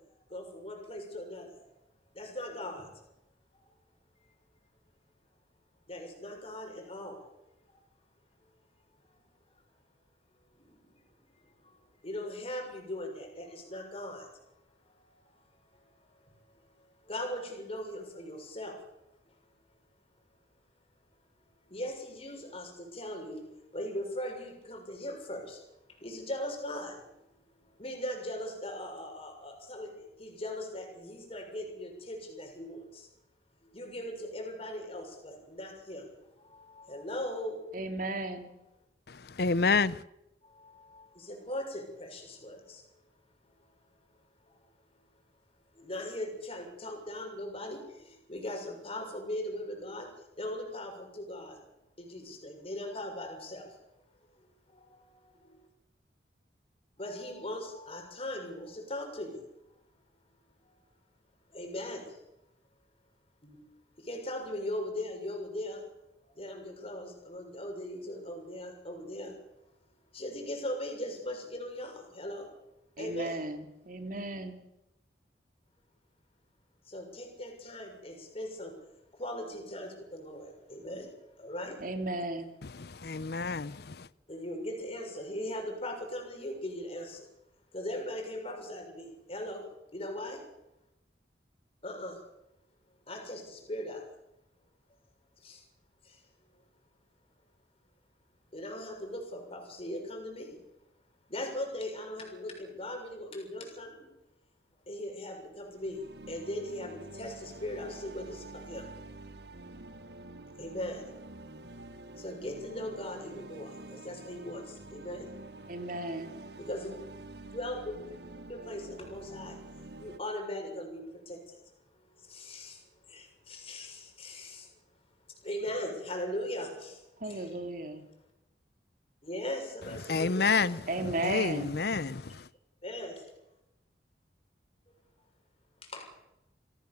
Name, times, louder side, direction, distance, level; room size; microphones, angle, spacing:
voice 1, 0.3-1.5 2.2-2.9 5.9-7.2 12.0-14.2 17.1-18.7 21.7-23.4 23.7-25.6 26.0-26.9 27.8-29.9 30.2-32.8 33.7-36.0 36.9-37.6 40.9-42.8 45.8-47.8 48.3-50.1 50.4-51.6 52.0-53.7 57.0-59.4 61.5-62.0 63.4-63.6 64.1-65.8 66.4-69.3 70.1-72.4 73.0-73.4 76.9-78.7 79.2-81.1 81.4-81.7 84.3-87.2 87.7-89.6 89.9-90.4 91.8-92.1 93.1-94.0 95.4-95.6 98.5-100.5 101.3-103.9 104.9-106.0 106.3-108.8 110.6-111.0 112.2-114.6 114.9-115.3 116.7-116.9 117.5-117.9 118.5-119.5 120.0-121.4 122.3-122.8 123.1-124.6 125.4-126.9 127.3-127.4 129.2-130.6 132.8-133.1 135.9-136.0, left 1 dB, 35° left, 6.7 m, -39 dB
voice 2, 37.7-38.5 73.0-74.6 81.8-82.5 115.7-116.4 127.2-128.0 130.9-131.8, right 2 dB, 50° right, 2.8 m, -35 dB
voice 3, 39.1-40.0 82.6-84.1 130.0-130.9 131.2-132.5, left 4 dB, 65° left, 0.8 m, -29 dB
sound 1, 105.6-120.2, right 2 dB, 65° right, 1.4 m, -48 dB
27.5 x 17.5 x 7.1 m
head